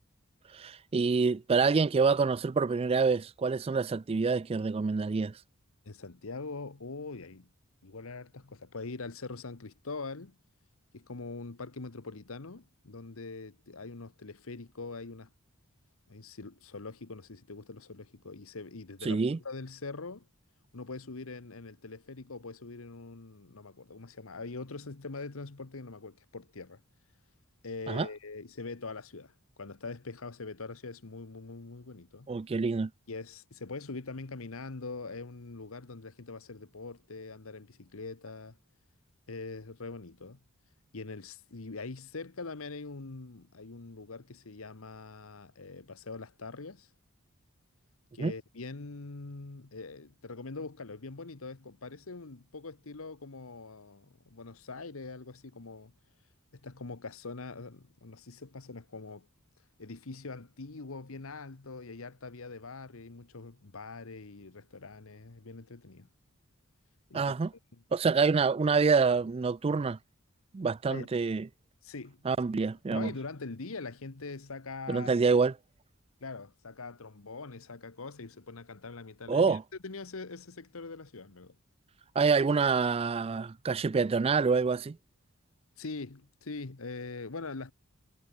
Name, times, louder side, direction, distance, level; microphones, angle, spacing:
voice 1, 0.5-5.3 19.1-19.4 27.9-28.1 32.3-32.9 48.2-48.3 67.1-67.5 67.9-70.0 70.5-71.5 72.3-73.1 74.9-75.5 79.3-79.6 82.2-85.0, right 4 dB, 25° right, 0.3 m, -26 dB
voice 2, 5.8-7.5 7.8-10.3 10.9-15.3 16.1-20.3 20.7-26.8 27.6-32.3 33.1-38.6 39.3-40.4 40.9-46.9 48.1-55.9 56.5-59.3 59.8-66.1 67.1-67.3 67.7-67.8 70.9-71.1 71.8-72.2 72.9-75.1 76.2-81.6 85.8-87.7, left 3 dB, 70° left, 1.2 m, -43 dB
head